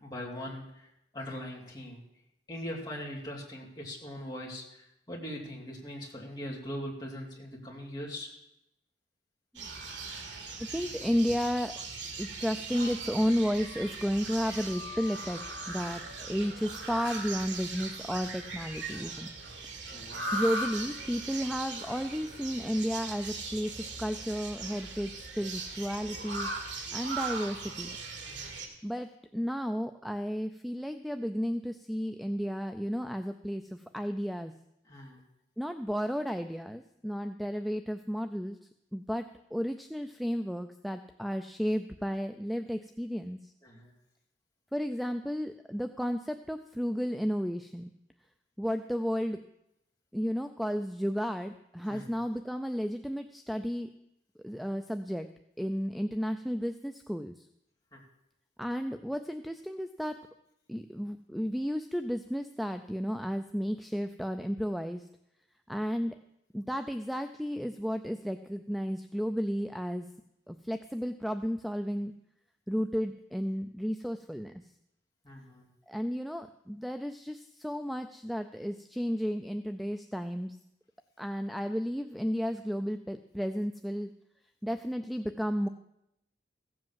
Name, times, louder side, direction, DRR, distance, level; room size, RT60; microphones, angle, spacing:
voice 1, 0.0-2.0 2.5-8.3 19.9-20.3 28.2-28.5 34.9-35.2 43.6-43.9 51.9-52.1 57.9-58.0 75.2-75.7, equal, 20° left, -2 dB, 2.9 m, -41 dB
sound 1, 9.6-28.7, right 3 dB, 80° right, 2.3 m, -39 dB
voice 2, 10.6-11.7 12.2-15.4 15.7-19.3 20.3-26.5 26.9-28.0 28.8-34.5 35.6-38.6 38.9-39.2 39.5-43.5 44.7-47.9 48.6-49.4 50.1-53.9 54.4-55.3 55.6-57.5 58.6-60.1 60.7-65.1 65.7-66.2 66.5-70.1 70.5-72.1 72.7-74.6 75.9-80.6 81.2-84.1 84.6-85.7, equal, ahead, 8 dB, 0.4 m, -33 dB
15.0 x 7.8 x 7.4 m, 0.83 s
head